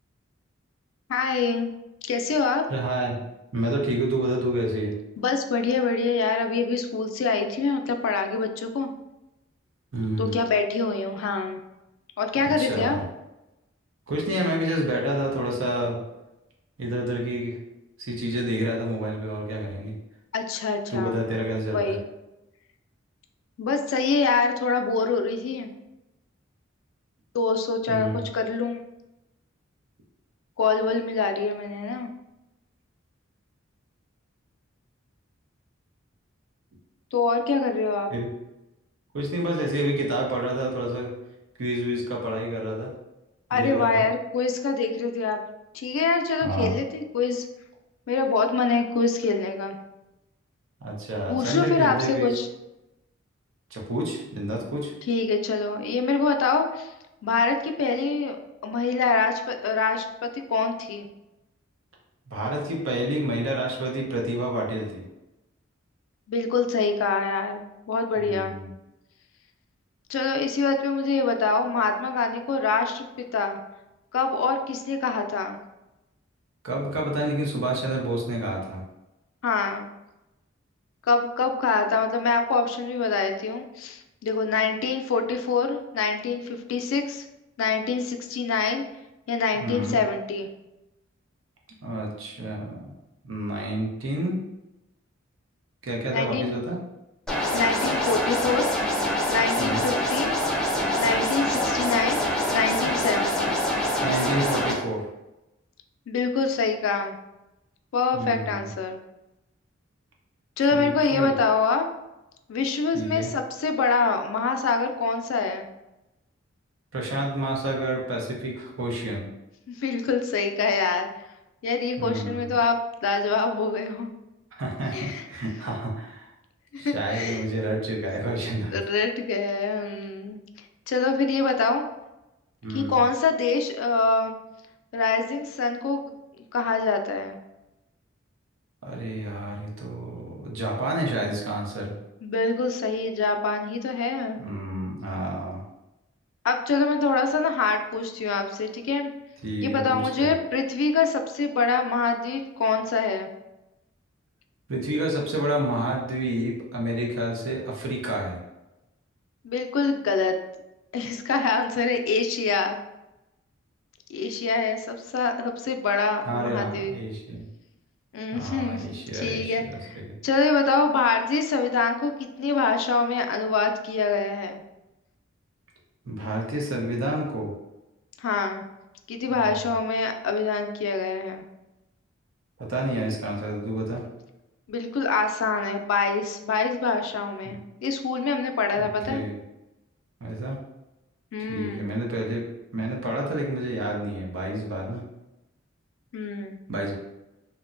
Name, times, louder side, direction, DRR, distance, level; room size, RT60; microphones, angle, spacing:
voice 1, 1.1-1.7 2.0-2.7 5.2-8.9 10.2-11.6 12.2-13.0 20.3-21.2 21.7-22.0 23.6-25.7 27.3-28.8 30.6-32.1 37.1-38.1 43.5-45.4 45.7-47.5 48.1-49.8 51.3-52.5 55.1-56.9 57.2-58.4 58.6-61.1 66.3-68.5 70.1-73.6 74.1-75.6 79.4-79.8 81.1-87.3 87.6-88.8 89.3-90.5 96.1-96.6 97.5-98.7 99.3-100.3 101.0-102.2 102.5-103.6 106.1-107.2 107.9-109.0 110.6-111.9 112.5-115.7 119.7-121.1 121.6-124.1 124.9-125.2 126.7-127.4 128.7-130.4 130.9-131.9 132.7-134.3 134.9-136.1 136.5-137.4 142.2-144.4 146.4-149.1 149.6-153.3 159.4-160.4 160.9-162.8 164.1-166.9 168.1-174.6 178.2-178.6 179.1-181.4 184.7-189.3 191.3-191.9 196.1-196.6, left 4 dB, 80° left, 6 dB, 0.3 m, -25 dB
voice 2, 2.7-3.2 3.5-4.9 9.9-10.4 12.4-13.0 14.1-16.0 16.8-17.6 18.0-19.9 20.9-22.0 27.9-28.2 38.1-38.3 39.1-41.1 41.6-42.9 43.5-44.1 46.4-46.8 50.8-52.3 53.7-54.9 62.3-65.0 68.2-68.6 76.6-78.8 89.6-90.0 91.8-92.9 93.2-94.4 95.8-96.8 99.6-99.9 104.0-105.1 108.1-108.7 110.7-111.3 112.9-113.3 116.9-119.2 122.0-122.5 124.6-126.3 126.8-128.8 132.6-133.0 138.8-141.9 144.4-145.6 149.4-150.3 154.7-158.4 166.3-167.5 168.3-170.2 176.1-177.5 182.6-184.0 187.4-187.6 188.8-189.4 190.2-190.6 191.5-192.4 192.7-195.0 196.7-197.0, right 1 dB, 85° right, -1 dB, 0.6 m, -29 dB
sound 1, 97.3-104.7, left 1 dB, 5° left, 0.3 m, -25 dB
2.8 x 2.1 x 2.5 m, 0.94 s
head